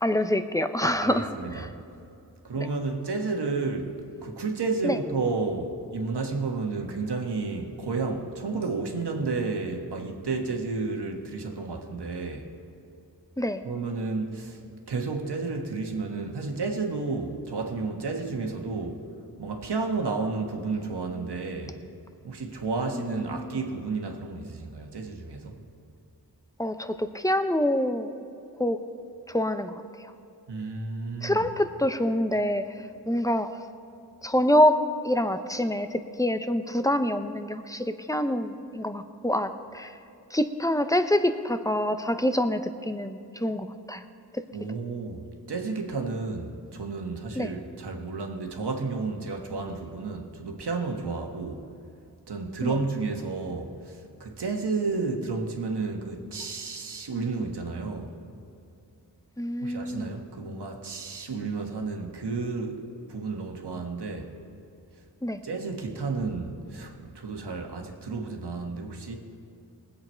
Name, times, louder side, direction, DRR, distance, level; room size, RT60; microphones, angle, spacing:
voice 1, 0.0-1.3 1.5-1.7 4.8-5.0 13.4-13.6 22.9-23.6 26.6-28.1 28.6-28.8 29.3-29.8 31.2-32.6 33.1-33.5 34.2-40.0 40.3-44.0 47.4-47.5 52.6-52.8 59.4-60.2 65.2-65.4, left 1 dB, 10° left, 9 dB, 0.8 m, -26 dB
voice 2, 0.8-1.7 2.4-3.9 4.2-12.5 13.6-14.6 14.9-19.0 19.4-21.8 22.2-25.6 30.5-31.5 44.5-51.6 52.3-58.1 59.6-62.8 63.1-64.3 65.4-69.2, right 4 dB, 80° right, 2 dB, 1.5 m, -31 dB
20.0 x 8.0 x 4.5 m, 2.7 s
cardioid pair, 50°, 40 cm